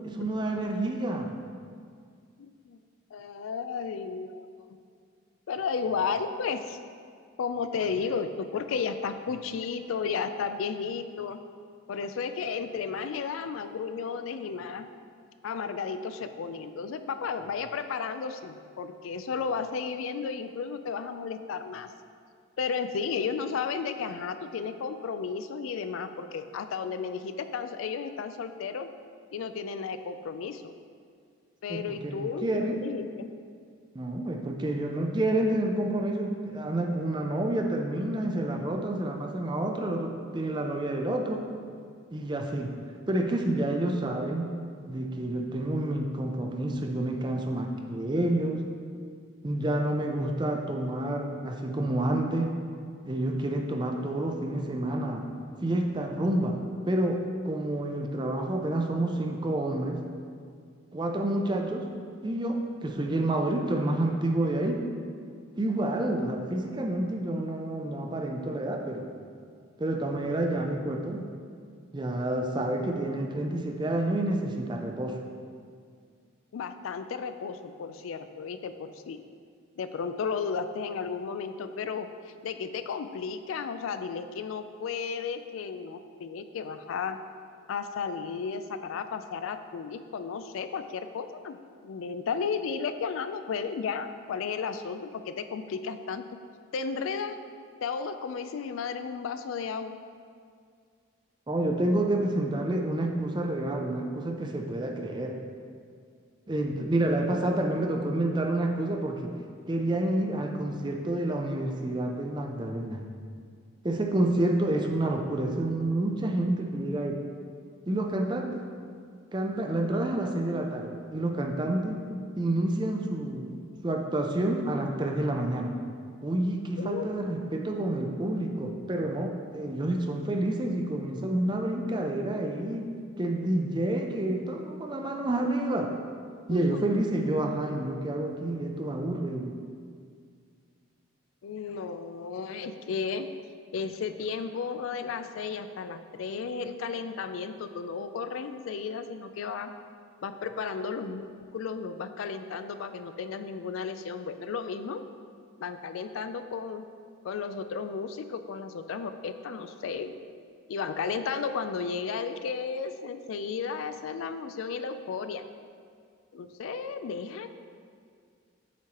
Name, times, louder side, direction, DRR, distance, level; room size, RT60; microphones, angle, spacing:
voice 1, 0.2-1.4 31.7-32.8 33.9-41.4 42.1-42.7 43.1-44.5 44.9-48.6 49.4-52.5 53.1-55.3 55.6-56.6 56.9-60.0 60.9-61.9 62.2-64.8 65.6-69.1 69.8-71.3 71.9-75.2 101.5-105.3 106.5-109.3 109.7-113.0 113.8-117.2 117.9-118.7 119.3-122.0 122.4-125.8 126.2-132.9 133.2-135.9 136.5-139.6, right 1 dB, 20° right, 2 dB, 0.4 m, -29 dB
voice 2, 2.4-2.8 3.1-4.5 5.5-6.8 7.4-11.4 11.9-14.9 15.4-21.9 22.6-28.9 29.3-30.7 31.6-33.3 76.5-79.2 79.8-87.2 87.7-91.6 91.8-96.2 96.7-97.4 97.8-100.0 126.8-127.1 136.5-137.0 137.4-137.5 141.4-143.3 143.7-149.7 150.2-155.0 155.6-156.9 157.2-160.2 160.7-165.4 166.3-167.5, left 5 dB, 85° left, 10 dB, 0.3 m, -33 dB
8.2 x 4.6 x 2.9 m, 2.1 s
head